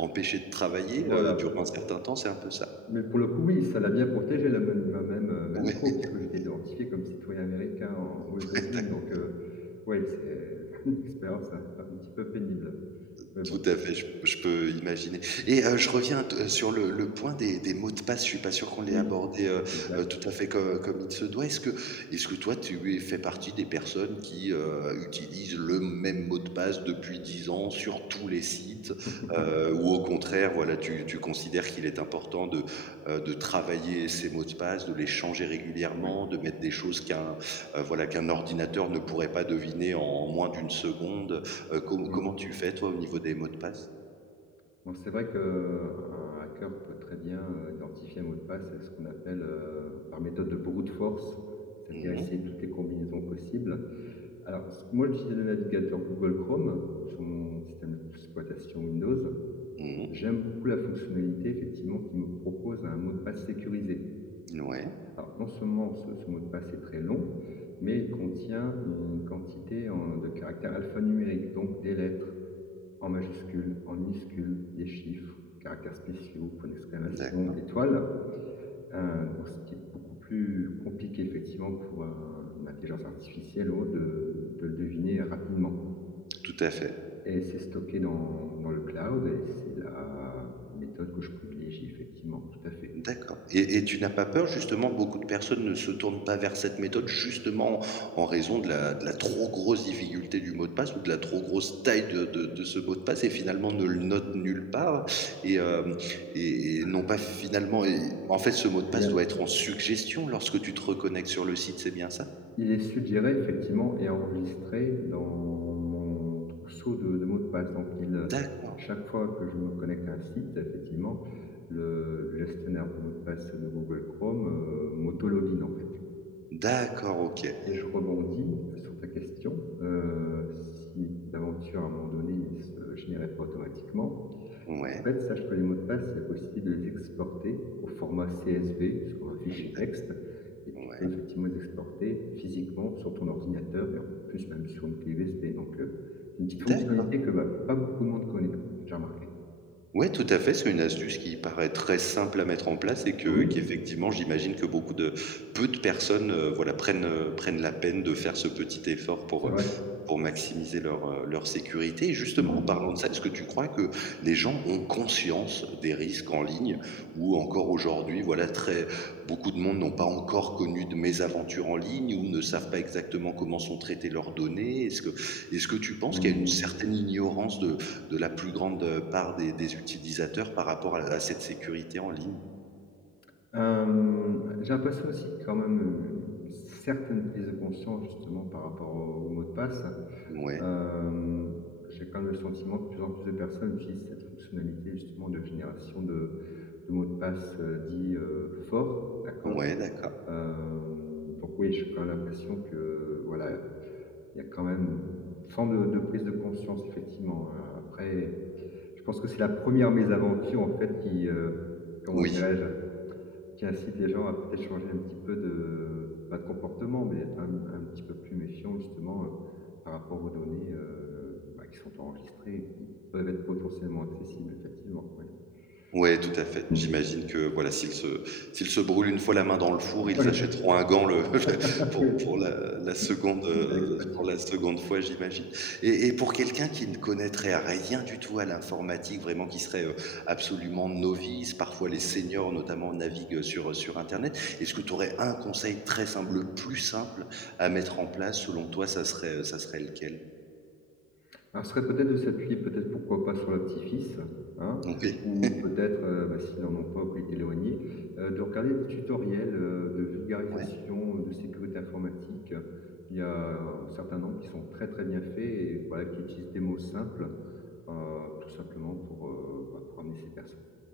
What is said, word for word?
empêché de travailler, heu, Voilà, pour durant un certain temps, c'est un peu ça? mais pour le coup, oui, ça l'a bien protégé l'anonymat même, heu, même Ouais. trop puisque j'étais identifié comme citoyen américain en aux États-Unis donc D'accord. heu, oui, c'est une expérience un un petit peu pénible, mais Tout bon. à fait, je je peux imaginer et heu, je reviens t sur le le point des des mots de passe, je suis pas sûr qu'on l'ait Oui, abordé, heu heu, exact. tout à fait co comme il se doit. Est-ce que est-ce que toi tu es fais partie des personnes qui, heu, utilisent le même mot de passe depuis dix ans sur tous les sites? Heu, ou au contraire, voilà, tu tu considères qu'il est important de, heu, de travailler ces mots de passe, de les changer régulièrement, Oui. de mettre des choses qu'un, heu, voilà, qu'un ordinateur ne pourrait pas deviner en moins d'une seconde? Heu, com comment Mmh. tu fais toi au niveau des mots de passe? Bon, c'est vrai qu'un hacker peut très bien, heu, identifier un mot de passe avec ce qu'on appelle, heu, par méthode de brute force, c'est-à-dire Mmh mh. essayer toutes les combinaisons possibles. Alors ce moi j'utilise le navigateur Google Chrome sur mon système d'exploitation Windows. Mmh mh. J'aime beaucoup la fonctionnalité effectivement qui me propose un mot de passe sécurisé. Ouais. Alors non seulement ce ce mot de passe est très long, mais il contient une quantité en de caractères alphanumériques, donc des lettres en majuscules, en minuscules, des chiffres, caractères spéciaux, points d'exclamation, D'accord. étoiles. Heu, donc ce qui est beaucoup plus compliqué effectivement pour un une intelligence artificielle ou autre de de le deviner rapidement Tout à fait. et c'est stocké dans dans le cloud et c'est la méthode que je privilégie effectivement, tout à fait. D'accord et et tu n'as pas peur justement, beaucoup de personnes ne se tournent pas vers cette méthode justement en raison de la de la trop grosse difficulté du mot de passe ou de la trop grosse taille de de de ce mot de passe et finalement ne le notent nulle part et hem et et n'ont pas finalement et en fait ce mot de passe doit être en suggestion lorsque tu te reconnectes sur le site, c'est bien ça? Il est suggéré effectivement et enregistré dans mon trousseau de de mots de passe, donc il, heu, D'accord. chaque fois que je me connecte à un site, effectivement, le gestionnaire de mots de passe de Google Chrome, heu, m'auto-login en fait D'accord, OK. et je rebondis sur ta question, heu, si l'aventure à un moment donné ne se générait pas automatiquement, en Ouais. fait sache que les mots de passe, il est possible de les exporter au format CSV, sur un fichier texte et tu peux Ouais. effectivement les exporter physiquement sur ton ordinateur et en plus même sur une clé USB donc heu, c'est une petite D'accord. fonctionnalité que, bah, pas beaucoup de monde connaît, j'ai remarqué. Ouais, tout à fait, c'est une astuce qui paraît très simple à mettre en place et que Oui. qu'effectivement j'imagine que beaucoup de peu de personnes, heu, voilà, prennent, heu, prennent la peine de faire ce petit effort pour, C'est heu, vrai. pour maximiser leur, heu, leur sécurité et justement en Mmh. parlant de ça, est-ce que tu crois que les gens ont conscience des risques en ligne? Ou encore aujourd'hui, voilà, très beaucoup de monde n'ont pas encore connu de mésaventures en ligne ou ne savent pas exactement comment sont traitées leurs données? Est-ce que est-ce que tu penses qu'il y a une Mmh. certaine ignorance de de la plus grande, heu, part des des utilisateurs par rapport à à cette sécurité en ligne? Hem, j'ai l'impression aussi quand même, heu, une certaine prise de conscience justement par rapport aux mots de passe. Ouais. Hem, j'ai quand même le sentiment que de plus en plus de personnes utilisent cette fonctionnalité justement de génération de de mots de passe, heu, dits, heu, forts, d'accord? Ouais, d'accord. Hem, donc oui, j'ai quand même l'impression que voilà, il y a quand même une forme de de prise de conscience effectivement. Heu, après, je pense que c'est la première mésaventure en fait qui, heu, comment Oui. dirais-je? Qui incite les gens à peut-être changer un petit peu de pas de comportement, mais être un un petit peu plus méfiant justement, heu, par rapport aux données, heu, bah, qui sont enregistrées et qui peuvent être potentiellement accessibles effectivement, oui. Ouais, tout à fait. J'imagine que voilà, s'ils se s'ils se brûlent une fois la main dans le four, ils Oui. achèteront un gant le le pour pour la la seconde, heu, pour Exactement. la seconde fois, j'imagine et et pour quelqu'un qui ne connaîtrait rien du tout à l'informatique, vraiment qui serait, heu, absolument novice, parfois les seniors notamment naviguent sur, sur internet. Est-ce que tu aurais un conseil très simple, le plus simple à mettre en place selon toi, ça serait, ça serait lequel? Alors, ce serait peut-être de s'appuyer, peut-être, pourquoi pas, sur le petit-fils, hein, OK. ou peut-être, heu, bah, s'ils n'en ont pas ou qui est éloigné, heu, de regarder des tutoriels, heu, de Ouais. vulgarisation, de sécurité informatique. Il y a un certain nombre qui sont très, très bien faits et voilà, qui utilisent des mots simples, heu, tout simplement pour, heu, bah, pour amener ces personnes.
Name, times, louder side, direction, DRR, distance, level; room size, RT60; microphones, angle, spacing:
voice 1, 0.0-2.7 5.6-5.8 8.4-8.8 13.2-43.9 51.9-52.3 59.8-60.1 64.5-64.9 77.1-77.6 86.4-86.9 92.9-112.2 118.2-118.8 126.5-127.5 134.7-135.0 139.5-139.7 140.7-141.1 146.7-147.0 149.9-153.4 153.9-159.7 160.1-182.4 190.3-190.7 199.4-200.1 212.1-212.4 225.9-250.2 254.8-255.1 255.4-255.5 260.5-260.7, right 5 dB, 35° right, 10 dB, 0.8 m, -30 dB
voice 2, 1.0-1.4 2.9-9.3 9.9-12.7 13.3-13.6 18.9-19.1 19.7-20.0 29.0-29.3 35.9-36.2 42.1-42.2 44.8-51.4 51.9-54.2 54.4-58.4 58.7-59.3 60.1-64.0 65.2-67.3 67.8-72.3 73.0-75.3 75.6-78.0 78.3-78.4 78.9-85.7 87.2-91.9 92.2-92.9 106.8-107.0 108.9-109.1 112.6-118.3 118.8-121.2 121.7-125.7 127.6-130.5 130.9-134.1 134.5-134.6 135.0-136.9 137.2-140.0 140.7-144.1 144.3-145.9 146.4-148.6 148.9-149.1 153.3-153.5 159.4-159.7 162.4-162.6 176.1-176.6 183.5-190.3 190.6-194.0 194.4-199.0 199.2-199.6 200.3-203.7 204.3-205.2 205.5-208.7 209.1-211.6 212.0-212.7 213.6-219.3 219.8-222.9 223.1-224.1 224.4-225.3 226.7-226.9 230.0-230.4 231.4-232.2 233.0-233.1 233.5-234.3 242.0-242.1 251.5-254.3 254.6-254.9 255.2-262.6 263.1-267.3 267.9-270.6, left 3 dB, 30° left, 3 dB, 1.1 m, -32 dB
10.5 x 7.8 x 8.7 m, 2.7 s
cardioid pair, 90°, 30 cm